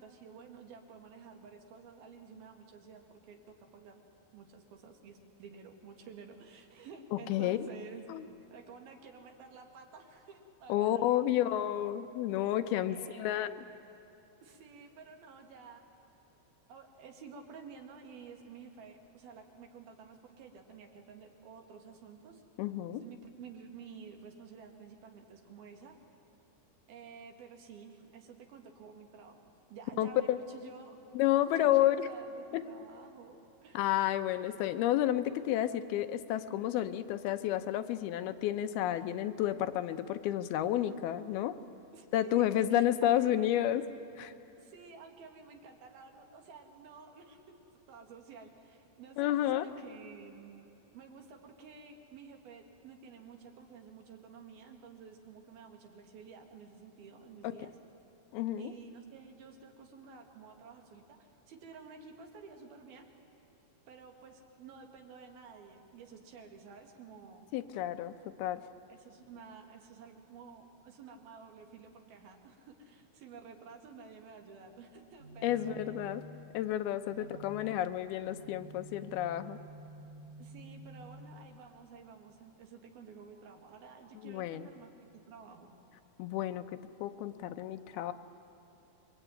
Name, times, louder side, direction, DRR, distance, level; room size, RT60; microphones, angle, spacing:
voice 1, 0.0-4.0 4.3-8.0 8.5-11.6 12.9-13.5 14.4-15.8 16.7-22.4 23.0-26.0 26.9-31.0 31.5-33.9 41.9-43.4 44.6-47.6 47.9-57.7 58.6-63.1 63.9-67.5 68.9-76.0 77.2-77.4 80.4-85.7, right 5 dB, 75° right, 3 dB, 3.9 m, -52 dB
voice 2, 7.3-7.7 8.1-8.2 10.7-13.6 22.6-23.0 30.0-30.4 31.1-32.1 32.5-32.7 33.7-41.6 42.1-43.9 44.2-44.3 49.2-49.6 57.4-57.5 58.3-58.7 67.5-68.6 75.4-76.2 76.5-79.6 84.2-84.7 86.2-88.1, left 12 dB, 80° left, 9 dB, 2.7 m, -31 dB
sound 1, 74.9-81.8, right 1 dB, 20° right, 8.3 m, -51 dB
27.5 x 23.0 x 9.1 m, 2.9 s
omnidirectional pair, 4.4 m